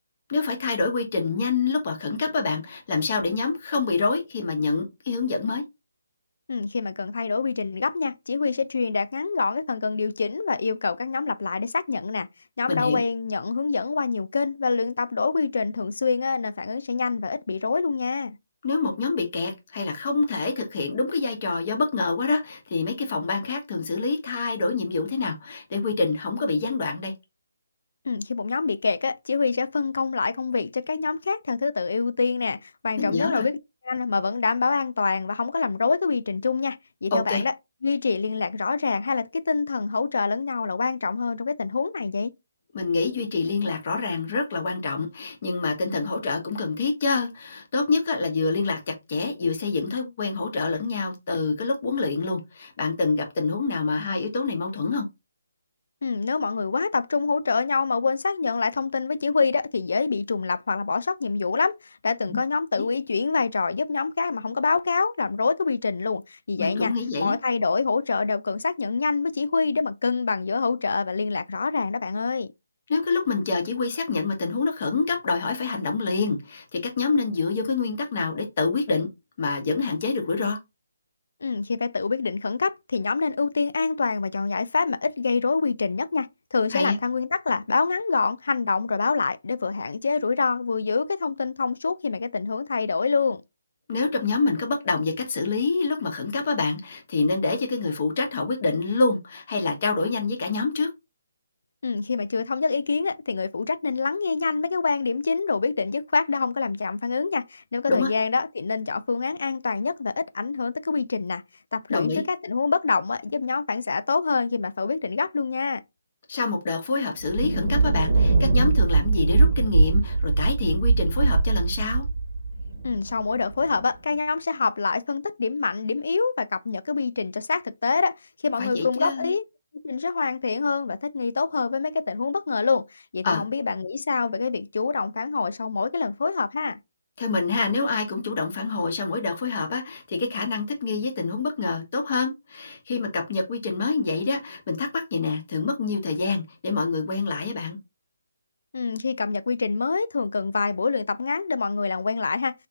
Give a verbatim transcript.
Nếu phải thay đổi quy trình nhanh lúc mà khẩn cấp á bạn, làm sao để nhóm không bị rối khi mà nhận cái hướng dẫn mới? Ừm, khi mà cần thay đổi quy trình gấp nha, chỉ huy sẽ truyền đạt ngắn gọn cái phần cần điều chỉnh và yêu cầu các nhóm lặp lại để xác nhận nè. Nhóm Mình đã hiểu. quen nhận hướng dẫn qua nhiều kênh và luyện tập đổi quy trình thường xuyên á, nên phản ứng sẽ nhanh và ít bị rối luôn nha. Nếu một nhóm bị kẹt hay là không thể thực hiện đúng cái vai trò do bất ngờ quá đó, thì mấy cái phòng ban khác thường xử lý thay đổi nhiệm vụ thế nào để quy trình không có bị gián đoạn đây? Ừm, khi một nhóm bị kẹt á, chỉ huy sẽ phân công lại công việc cho các nhóm khác theo thứ tự ưu tiên nè. Quan Mình trọng nhớ nhất là rồi. quyết nhanh mà vẫn đảm bảo an toàn và không có làm rối cái quy trình chung nha. Vậy theo Ok. bạn đó, duy trì liên lạc rõ ràng hay là cái tinh thần hỗ trợ lẫn nhau là quan trọng hơn trong cái tình huống này vậy? Mình nghĩ duy trì liên lạc rõ ràng rất là quan trọng, nhưng mà tinh thần hỗ trợ cũng cần thiết chứ. Tốt nhất á, là vừa liên lạc chặt chẽ, vừa xây dựng thói quen hỗ trợ lẫn nhau từ cái lúc huấn luyện luôn. Bạn từng gặp tình huống nào mà hai yếu tố này mâu thuẫn không? Ừm, nếu mọi người quá tập trung hỗ trợ nhau mà quên xác nhận lại thông tin với chỉ huy đó thì dễ bị trùng lặp hoặc là bỏ sót nhiệm vụ lắm. Đã từng có nhóm tự ý chuyển vai trò giúp nhóm khác mà không có báo cáo, làm rối cái quy trình luôn. Vì Mình vậy cũng nha, nghĩ vậy mọi á. thay đổi hỗ trợ đều cần xác nhận nhanh với chỉ huy để mà cân bằng giữa hỗ trợ và liên lạc rõ ràng đó bạn ơi. Nếu cái lúc mình chờ chỉ huy xác nhận mà tình huống nó khẩn cấp đòi hỏi phải hành động liền, thì các nhóm nên dựa vô cái nguyên tắc nào để tự quyết định mà vẫn hạn chế được rủi ro? Ừm, khi phải tự quyết định khẩn cấp thì nhóm nên ưu tiên an toàn và chọn giải pháp mà ít gây rối quy trình nhất nha. Thường sẽ làm Hay. theo nguyên tắc là báo ngắn gọn, hành động rồi báo lại để vừa hạn chế rủi ro, vừa giữ cái thông tin thông suốt khi mà cái tình huống thay đổi luôn. Nếu trong nhóm mình có bất đồng về cách xử lý lúc mà khẩn cấp á bạn, thì nên để cho cái người phụ trách họ quyết định luôn, hay là trao đổi nhanh với cả nhóm trước? Ừm, khi mà chưa thống nhất ý kiến á, thì người phụ trách nên lắng nghe nhanh mấy cái quan điểm chính rồi quyết định dứt khoát để không có làm chậm phản ứng nha. Nếu có Đúng thời á. gian đó thì nên chọn phương án an toàn nhất và ít ảnh hưởng tới cái quy trình nè. Tập Đồng luyện trước ý. các tình huống bất đồng á, giúp nhóm phản xạ tốt hơn khi mà phải quyết định gấp luôn nha. Sau một đợt phối hợp xử lý khẩn cấp á bạn, các nhóm thường làm gì để rút kinh nghiệm rồi cải thiện quy trình phối hợp cho lần sau? Ừm, sau mỗi đợt phối hợp á, các nhóm sẽ họp lại phân tích điểm mạnh, điểm yếu và cập nhật cái quy trình cho sát thực tế đó. Khi mọi Phải người vậy cùng chứ. góp ý, quy trình sẽ hoàn thiện hơn và thích nghi tốt hơn với mấy cái tình huống bất ngờ luôn. Vậy thì Ờ, không biết bạn nghĩ sao về cái việc chủ động phản hồi sau mỗi cái lần phối hợp ha? theo mình ha, nếu ai cũng chủ động phản hồi sau mỗi đợt phối hợp á, thì cái khả năng thích nghi với tình huống bất ngờ tốt hơn. Khi mà cập nhật quy trình mới như vậy đó, mình thắc mắc vậy nè, thường mất nhiêu thời gian để mọi người quen lại á bạn? Ừm, khi cập nhật quy trình mới thường cần vài buổi luyện tập ngắn để mọi người làm quen lại ha.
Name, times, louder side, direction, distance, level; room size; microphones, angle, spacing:
voice 1, 0.3-5.6 12.7-13.0 18.6-27.1 33.0-33.5 37.1-37.4 42.7-48.8 49.1-55.1 62.3-62.4 62.7-62.9 66.6-67.4 72.9-79.1 79.4-80.6 86.7-87.0 93.9-100.9 107.9-108.1 111.9-112.2 116.3-122.0 128.6-129.3 133.2-133.4 137.2-147.8, left 4 dB, 45° left, 1.2 m, -26 dB
voice 2, 6.5-12.3 12.6-18.4 28.1-33.6 33.8-37.5 37.8-42.3 56.0-61.7 62.0-66.9 67.2-72.5 81.4-93.4 101.8-111.4 111.7-115.8 122.8-128.1 128.4-129.4 129.8-136.8 148.7-152.5, left 4 dB, 65° left, 0.4 m, -26 dB
Thunder, 117.2-123.8, right 3 dB, 50° right, 1.2 m, -21 dB
3.2 x 2.7 x 3.5 m
figure-of-eight pair, 150°, 0 cm